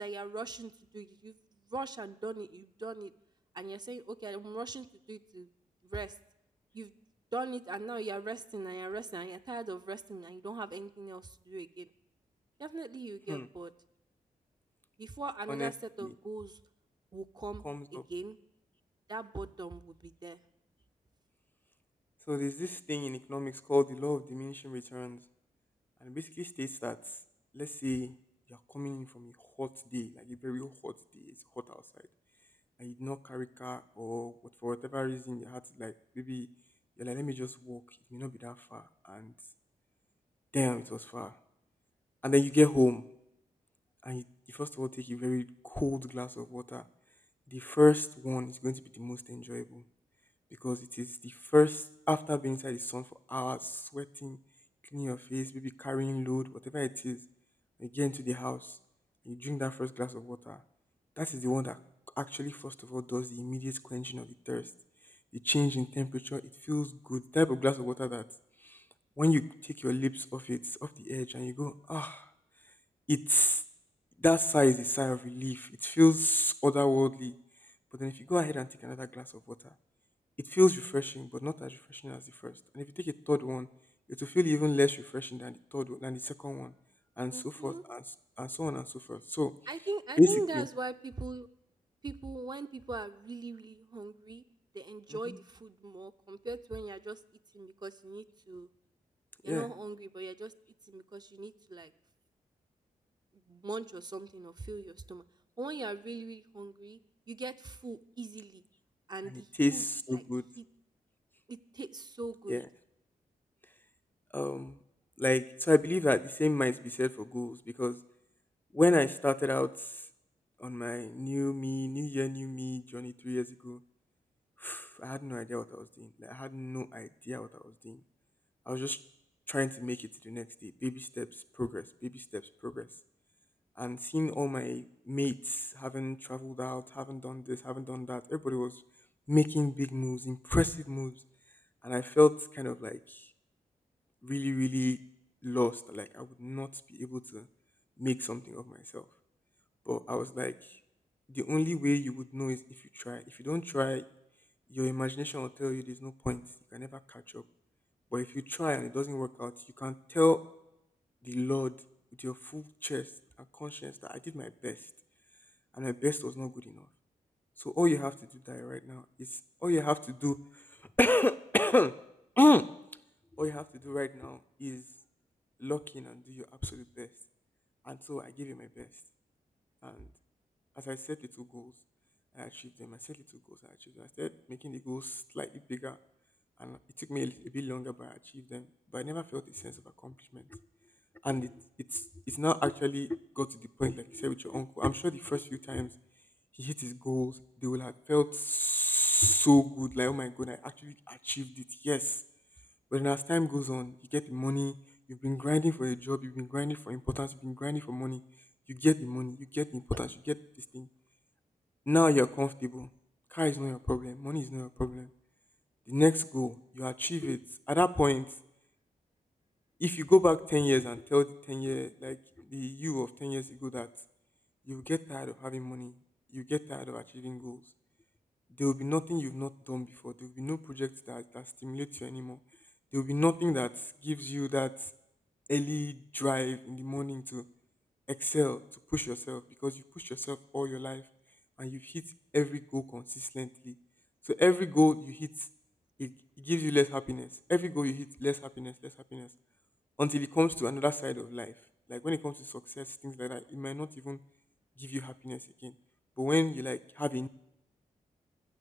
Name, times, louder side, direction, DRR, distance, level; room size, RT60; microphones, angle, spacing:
voice 1, 0.0-3.1 3.5-5.5 5.8-6.1 6.7-6.9 7.3-11.9 12.6-13.7 15.0-16.6 17.1-17.6 17.9-18.4 19.1-20.4 87.3-87.8 89.7-91.5 92.0-94.4 94.7-97.2 97.5-98.7 99.4-100.5 100.9-101.9 103.3-105.2 105.6-107.0 107.3-108.6 109.1-109.8 110.1-110.2 110.6-110.7 111.5-112.6 209.9-210.0, right 3 dB, 30° right, 10 dB, 0.6 m, -41 dB
voice 2, 22.3-25.2 26.0-27.0 27.5-28.1 28.7-29.3 29.6-31.3 31.7-31.8 32.8-34.3 34.6-36.5 37.0-37.8 38.1-39.3 40.5-41.3 42.2-43.0 44.0-46.8 47.5-49.8 50.6-54.4 54.9-57.2 57.8-58.8 59.3-60.6 61.2-61.8 62.2-64.7 65.4-68.2 68.6-68.8 69.2-72.3 73.1-73.6 74.2-77.3 77.9-79.6 80.4-83.7 84.2-86.7 87.2-89.5 90.2-90.3 90.5-90.6 95.3-95.4 99.5-99.7 109.6-110.4 112.5-112.6 114.3-114.8 115.2-118.0 118.7-120.0 120.6-123.8 124.6-128.0 128.7-129.0 129.5-132.9 133.8-138.8 139.3-141.1 141.8-143.3 144.2-145.0 145.4-147.5 148.0-149.0 149.9-150.8 151.3-152.6 152.9-154.0 154.7-156.4 156.7-157.4 158.1-159.5 159.8-160.4 161.2-161.8 162.2-163.1 163.6-164.9 165.8-166.9 167.6-168.1 168.5-170.4 171.0-171.9 172.4-172.7 173.4-174.8 175.6-177.1 177.9-178.9 179.8-180.0 180.8-181.7 182.4-183.0 184.0-186.0 186.6-188.7 188.9-190.4 191.2-191.5 191.9-195.9 196.6-202.2 202.9-204.7 205.1-208.2 208.7-210.4 210.7-210.9 211.9-212.9 213.3-215.1 215.9-217.4 217.7-218.3 219.8-222.2 222.5-223.9 224.7-225.9 226.3-227.6 228.6-232.4 232.9-234.9 235.5-237.4 238.1-238.6 238.9-241.0 241.6-242.0 242.3-243.7 244.2-245.5 246.0-246.1 246.4-249.3 250.0-251.5 251.9-254.2 254.8-255.7 256.2-257.3, left 1 dB, 15° left, 10 dB, 0.4 m, -32 dB
15.0 x 6.9 x 7.9 m, 0.84 s
cardioid pair, 80°, 14 cm